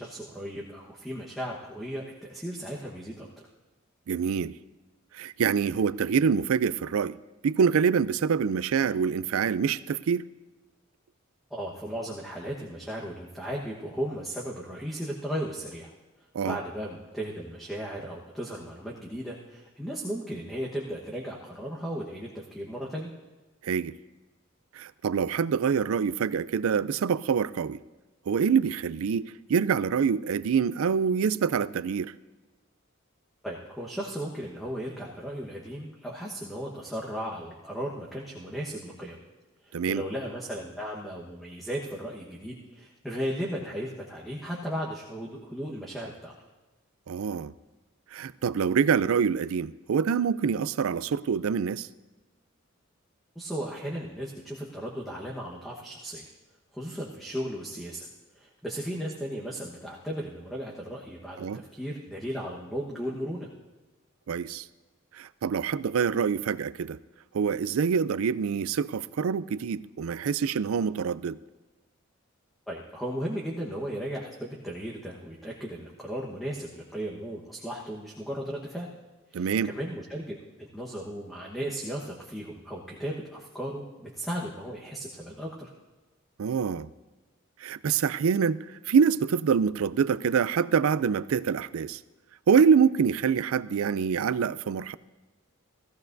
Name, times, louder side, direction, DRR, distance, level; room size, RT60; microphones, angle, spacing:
voice 1, 0.0-3.3 11.5-15.9 16.4-23.1 33.4-39.2 39.6-46.3 53.3-56.2 56.7-58.1 58.3-61.5 61.7-63.5 72.7-78.9 79.3-80.4 80.7-85.7, equal, ahead, -4 dB, 1.2 m, -36 dB
voice 2, 4.1-4.5 5.1-7.2 7.4-10.3 16.3-16.6 23.6-24.0 24.7-27.8 28.3-32.1 39.7-40.0 47.1-47.5 48.1-51.9 61.4-61.6 64.3-64.7 65.1-67.0 67.3-71.4 79.3-79.7 86.4-86.9 87.6-92.0 92.5-95.0, right 6 dB, 80° right, 17 dB, 0.4 m, -25 dB
17.5 x 14.5 x 2.6 m, 1.2 s
head